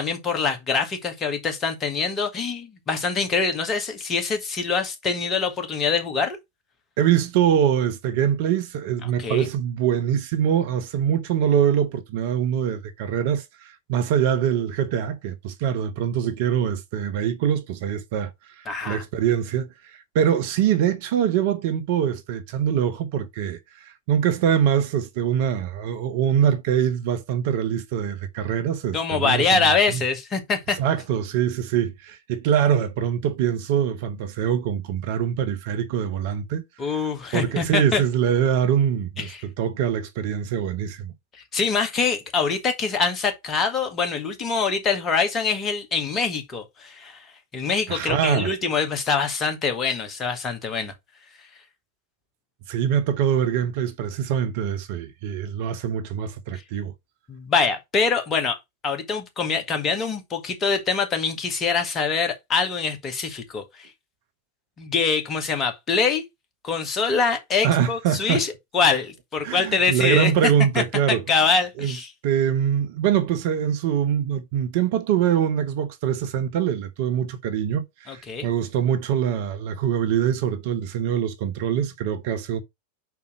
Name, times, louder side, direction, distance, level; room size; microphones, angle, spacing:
voice 1, 0.0-6.4 9.0-9.5 18.7-19.0 28.9-30.8 36.8-38.1 39.2-39.4 41.5-47.3 47.5-50.9 57.3-63.9 64.8-66.2 66.6-72.1 78.1-78.5, left 5 dB, 25° left, 2.2 m, -24 dB
voice 2, 7.0-18.3 18.6-29.6 29.9-30.0 30.8-36.6 37.3-41.1 47.9-48.5 52.7-56.9 67.6-68.4 69.4-71.2 71.8-72.0 72.2-82.6, right 9 dB, 50° right, 1.1 m, -23 dB
5.4 x 4.7 x 6.2 m
figure-of-eight pair, 90°, 0 cm